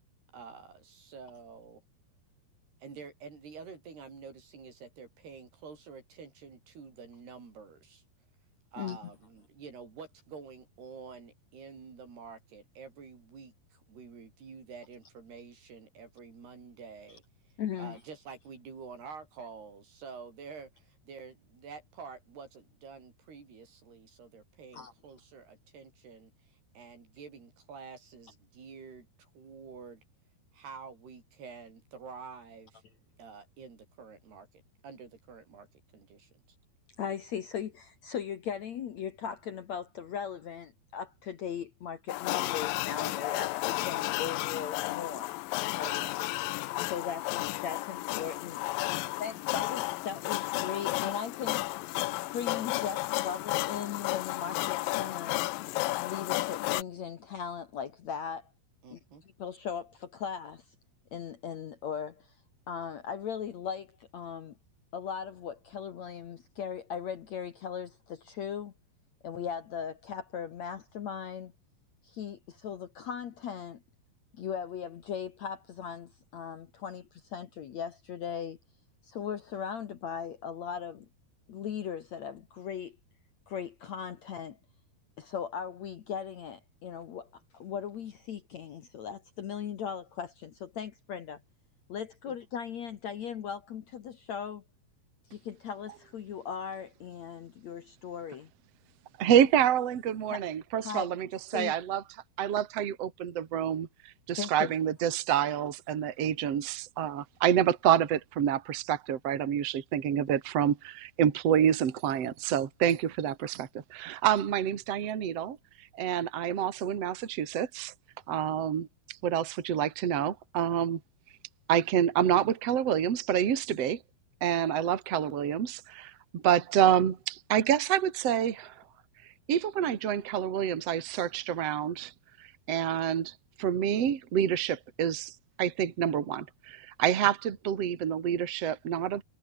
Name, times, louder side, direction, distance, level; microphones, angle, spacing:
voice 1, 0.3-1.8 2.8-8.0 8.7-17.2 17.8-30.0 30.5-32.8 33.2-35.7 35.9-36.4 45.8-46.2 49.0-49.2 58.8-59.2 92.3-92.4, right 5 dB, 75° right, 7.5 m, -48 dB
voice 2, 17.6-18.0 24.7-24.9 37.0-45.3 45.7-45.9 46.8-48.6 49.2-51.7 52.3-55.5 56.0-58.5 58.9-59.0 59.4-60.6 61.1-62.3 62.7-64.5 64.9-68.7 69.2-71.5 72.0-73.8 74.3-78.6 79.0-81.1 81.5-83.0 83.5-84.6 85.2-87.3 87.5-91.4 91.9-94.6 95.3-98.5 100.3-100.4 100.8-101.1 101.5-101.8 104.4-104.7, left 8 dB, 60° left, 2.0 m, -38 dB
sound 1, 42.1-56.8, left 19 dB, 80° left, 2.0 m, -33 dB
voice 3, 99.2-101.3 101.5-102.0 102.4-103.9 104.3-115.6 115.9-117.9 118.3-118.9 119.2-121.0 121.7-124.0 124.4-128.7 129.5-132.1 132.7-135.3 135.6-139.2, right 10 dB, 45° right, 2.5 m, -27 dB
omnidirectional pair, 4.7 m